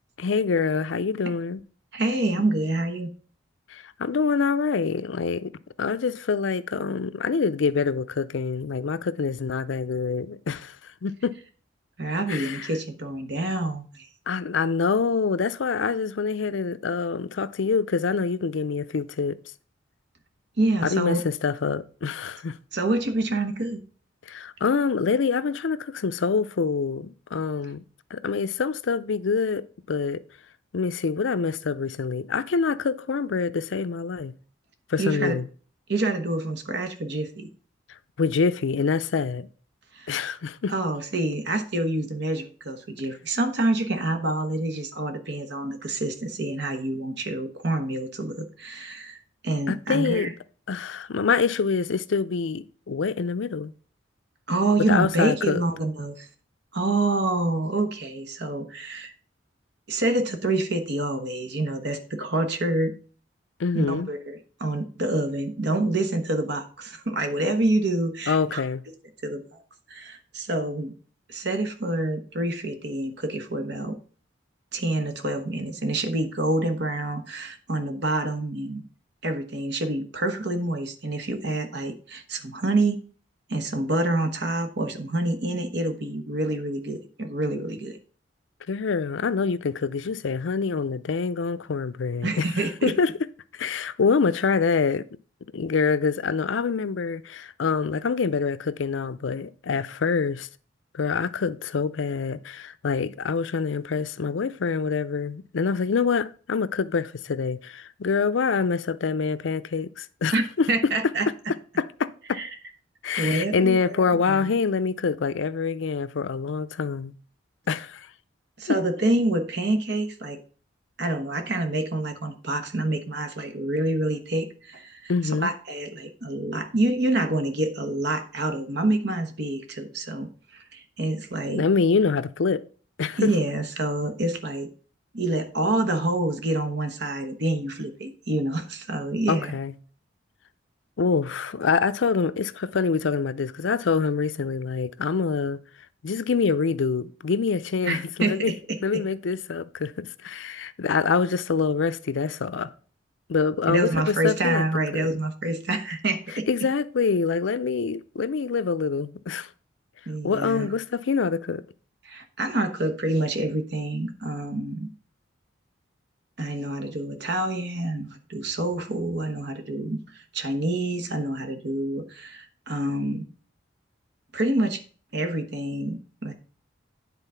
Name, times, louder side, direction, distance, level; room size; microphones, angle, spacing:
voice 1, 0.2-1.6 3.7-5.5 5.8-10.8 11.0-11.4 12.3-12.7 14.3-19.4 20.8-22.6 24.3-27.8 28.1-30.2 30.7-34.3 34.9-35.5 38.2-39.5 40.1-40.7 49.7-50.3 50.7-53.7 54.9-55.6 63.6-64.1 68.3-68.8 88.7-93.1 93.5-95.1 95.5-100.5 100.9-110.7 111.8-112.4 113.0-117.2 117.7-118.1 118.7-118.8 125.1-125.5 131.5-132.6 133.0-133.3 139.3-139.7 141.0-145.6 146.0-148.5 148.8-152.7 153.3-154.6 154.9-155.1 156.5-159.5 160.2-161.6, left 5 dB, 85° left, 0.5 m, -25 dB
voice 2, 1.9-3.1 12.0-14.1 20.6-21.2 22.7-23.8 35.0-35.3 35.9-37.5 39.9-40.1 40.7-50.3 54.5-56.3 56.7-59.1 59.9-62.9 63.7-68.6 69.2-69.6 69.9-70.9 71.3-74.0 74.7-78.8 79.2-83.0 83.5-88.0 92.2-92.9 110.3-111.3 112.3-112.5 113.2-113.9 114.3-114.5 118.6-120.4 121.0-125.1 125.4-131.6 133.2-134.7 135.1-139.5 147.9-149.0 153.7-156.5 160.1-160.7 162.0-164.9 166.4-173.2 174.3-174.8 175.1-176.3, right 2 dB, 65° right, 1.2 m, -27 dB
10.0 x 4.0 x 5.6 m
head